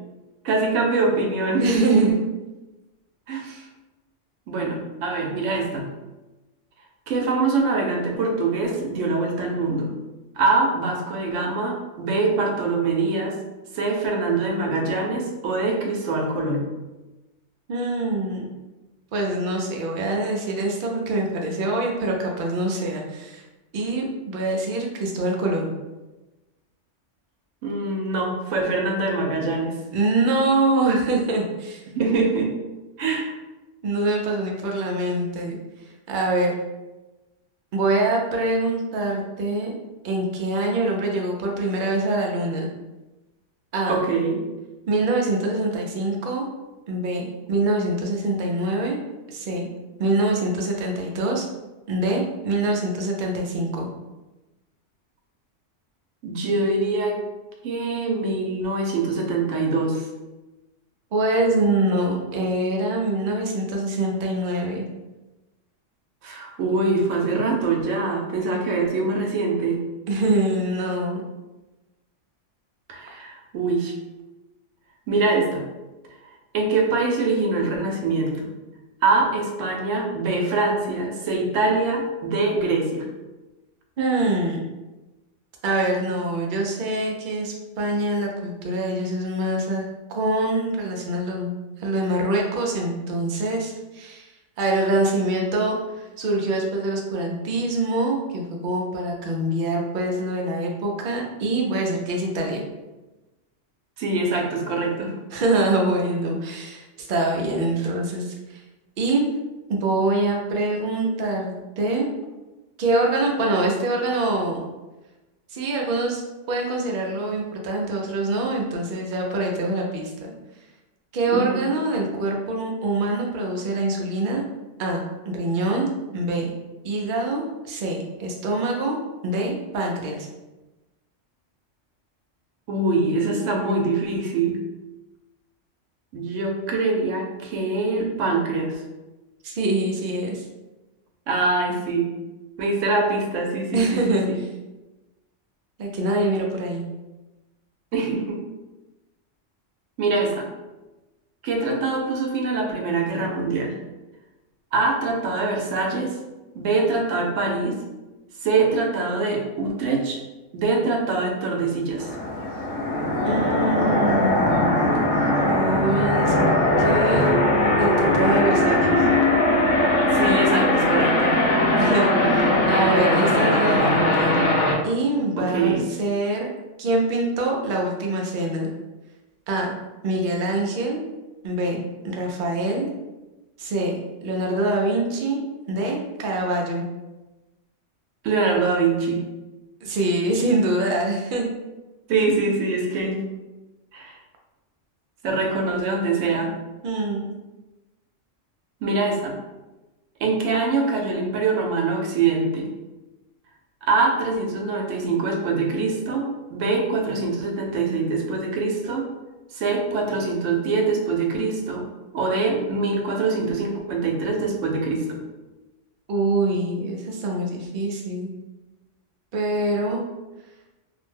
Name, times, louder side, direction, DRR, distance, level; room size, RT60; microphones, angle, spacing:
voice 1, 0.4-2.2 3.3-3.6 4.5-5.9 7.1-9.9 10.4-13.3 13.7-16.6 27.6-29.7 32.0-32.5 33.0-33.3 43.9-44.4 56.2-57.2 57.6-60.1 66.2-69.8 72.9-73.9 75.1-75.6 76.5-78.5 79.0-83.1 104.0-105.1 121.3-121.6 132.7-134.6 136.1-138.8 141.3-142.1 142.6-144.4 147.9-148.4 150.0-150.5 151.4-153.7 154.7-156.2 156.5-157.8 158.4-160.2 160.5-162.1 170.1-171.4 175.4-175.9 188.2-189.2 192.1-193.2 193.9-194.2 195.2-196.5 198.8-199.4 200.2-202.7 203.8-209.1 209.5-211.9 212.1-215.2, right 3 dB, 90° right, 1 dB, 1.0 m, -23 dB
voice 2, 1.6-2.1 17.7-18.5 19.1-23.4 23.7-25.7 29.9-31.8 33.8-35.6 36.1-36.5 37.7-39.8 40.0-42.7 43.7-44.0 44.9-46.4 46.9-49.0 49.3-49.7 50.0-51.4 51.9-53.9 61.1-64.9 70.1-71.2 84.0-84.6 85.6-89.8 90.1-91.5 91.8-94.3 94.6-95.7 96.2-102.6 105.3-108.6 109.0-109.3 109.7-112.1 112.8-114.6 115.5-116.2 116.5-120.3 121.1-124.4 124.8-125.9 126.1-126.5 126.8-129.0 129.2-130.3 139.4-140.5 143.7-144.3 145.8-146.8 163.2-164.8 165.4-167.4 167.8-169.0 171.8-174.3 174.8-176.5 176.8-178.7 179.5-179.8 180.0-181.0 181.4-182.9 183.6-185.4 185.7-186.9 189.8-191.5 196.8-197.3 216.1-218.3 219.3-220.0, right 2 dB, 60° right, 0 dB, 0.5 m, -24 dB
sound 1, 162.0-174.7, left 1 dB, 80° left, 0.9 m, -20 dB
2.5 x 2.1 x 3.2 m, 1.1 s
omnidirectional pair, 1.3 m